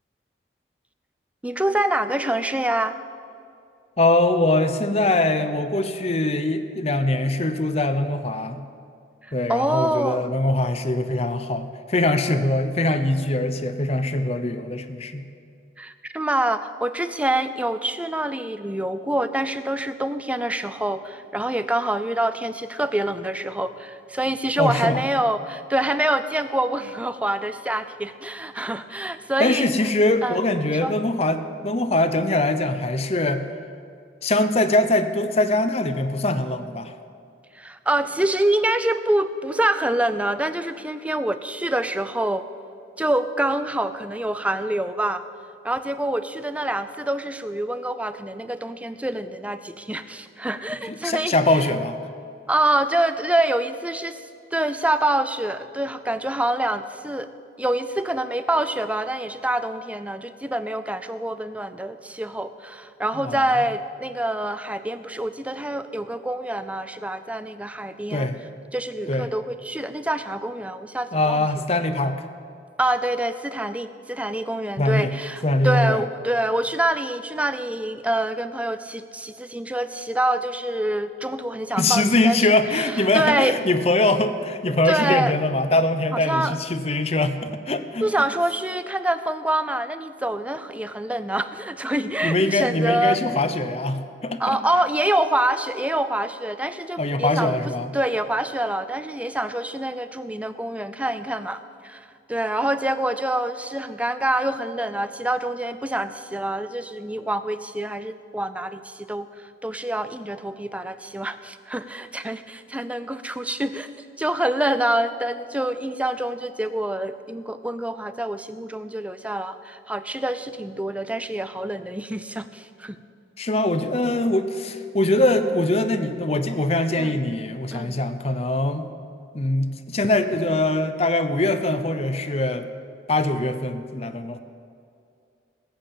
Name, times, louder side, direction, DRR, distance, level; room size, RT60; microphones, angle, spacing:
voice 1, 1.4-3.0 9.5-10.3 15.8-29.7 30.2-30.4 30.7-30.9 37.5-42.4 43.0-45.2 45.6-51.3 52.5-54.2 54.5-57.3 57.6-68.3 68.7-71.4 72.8-82.5 82.8-83.6 84.9-85.3 86.3-86.5 88.0-93.2 94.4-97.5 97.9-109.3 109.6-113.9 114.2-123.0 127.0-127.2 127.7-128.0, right 1 dB, 10° right, 12 dB, 0.5 m, -26 dB
voice 2, 4.0-8.6 9.3-15.3 24.6-25.0 29.4-33.4 34.2-36.9 50.9-52.0 63.1-63.5 68.1-68.4 69.1-69.3 71.1-72.2 74.8-75.1 75.4-76.0 81.8-88.0 92.2-94.6 97.0-97.9 123.4-128.9 129.3-132.7 133.1-134.4, left 2 dB, 35° left, 10 dB, 0.8 m, -22 dB
19.5 x 8.9 x 7.4 m, 2.4 s
head